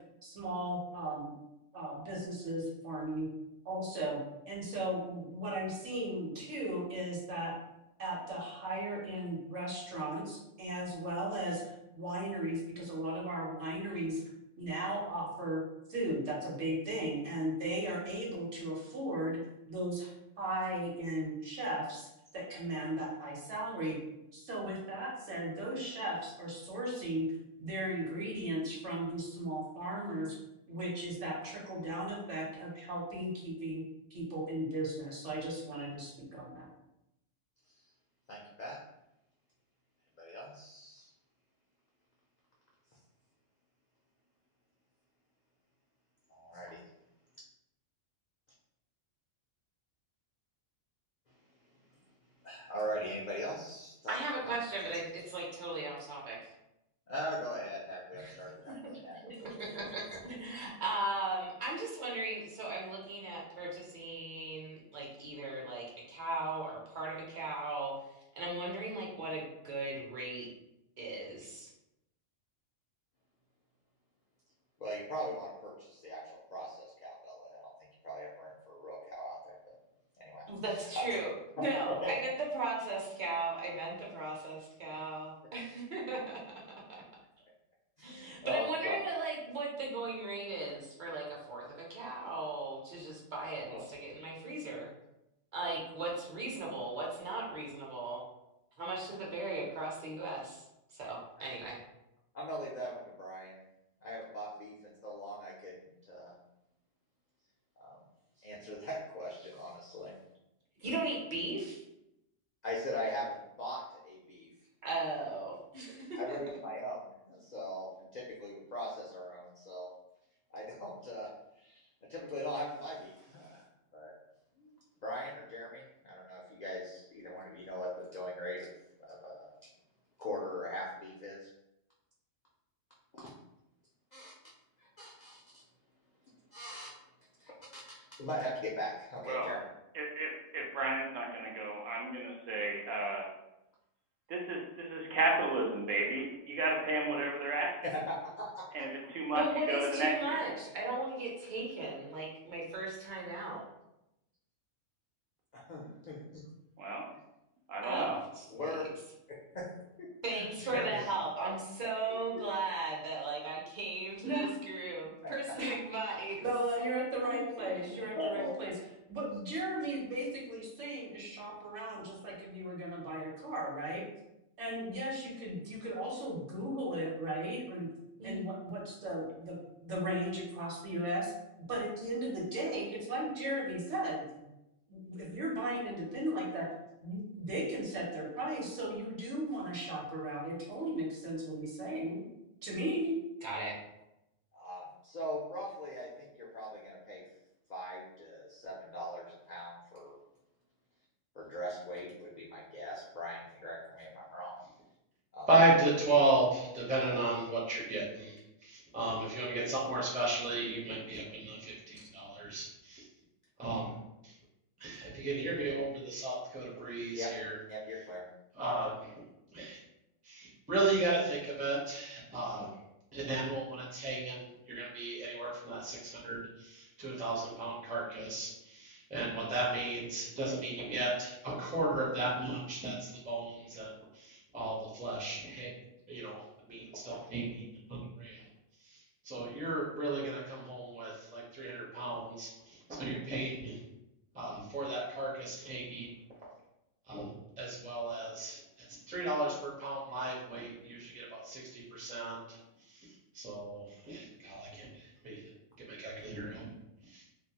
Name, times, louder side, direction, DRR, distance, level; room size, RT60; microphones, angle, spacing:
voice 1, 0.2-1.3 1.7-3.3 3.6-4.2 4.5-7.5 8.0-11.6 11.9-14.2 14.6-15.6 15.9-19.4 19.7-22.1 22.3-24.0 24.3-27.3 27.6-30.4 30.7-33.8 34.1-36.7 164.2-164.5 165.6-165.7 166.4-168.7 169.1-174.1 174.6-177.9 178.2-181.3 181.7-184.5 184.9-186.7 187.0-192.2 192.6-193.1, right 1 dB, 65° right, -4 dB, 1.1 m, -36 dB
voice 2, 38.3-38.8 40.2-41.1 46.3-46.8 52.4-54.2 54.4-54.5 57.1-59.4 74.8-76.2 76.5-77.7 78.0-79.6 80.2-80.4 80.9-81.2 81.9-82.1 88.0-89.0 93.6-93.8 101.4-101.5 102.3-103.6 104.0-106.3 107.8-108.0 108.4-110.1 112.6-114.5 116.2-119.9 120.5-121.3 121.6-123.6 123.9-124.1 124.6-124.8 125.0-128.7 129.1-129.5 130.2-131.5 133.1-133.3 134.1-134.3 134.8-135.4 136.5-136.9 137.4-139.6 147.8-148.6 155.5-156.2 158.5-158.8 159.5-159.7 160.0-161.0 161.4-161.5 168.1-168.5 194.5-197.2 197.7-200.2 201.3-204.6 205.3-205.6 217.1-217.4 217.7-218.2, equal, 65° left, -4 dB, 0.4 m, -41 dB
voice 3, 54.1-56.5 58.1-58.7 59.4-67.9 68.4-70.5 71.0-71.7 80.5-86.4 88.0-94.9 95.5-98.2 98.8-100.6 100.9-101.8 110.8-111.8 114.8-116.4 149.4-153.6 157.8-158.5 160.2-166.4 167.2-167.7 178.2-178.4 193.4-193.7, right 2 dB, 45° right, -4 dB, 0.7 m, -37 dB
voice 4, 139.9-143.3 144.3-147.7 148.7-149.4 149.7-150.5 156.8-157.1 157.7-158.2, right 2 dB, 90° right, 0 dB, 1.0 m, -34 dB
voice 5, 205.5-208.3 208.6-213.0 213.6-213.9 214.8-217.5 218.6-218.9 219.5-219.8 220.3-222.7 223.1-226.4 226.7-233.9 234.5-235.7 236.1-236.4 236.7-237.6 237.9-238.4 239.3-242.5 242.9-243.8 244.4-246.1 247.1-247.3 247.6-248.6 249.1-252.4 253.3-254.9 255.2-255.4 255.9-256.7, right 2 dB, 10° right, -5 dB, 0.4 m, -34 dB
2.5 x 2.1 x 2.8 m, 0.86 s
omnidirectional pair, 1.3 m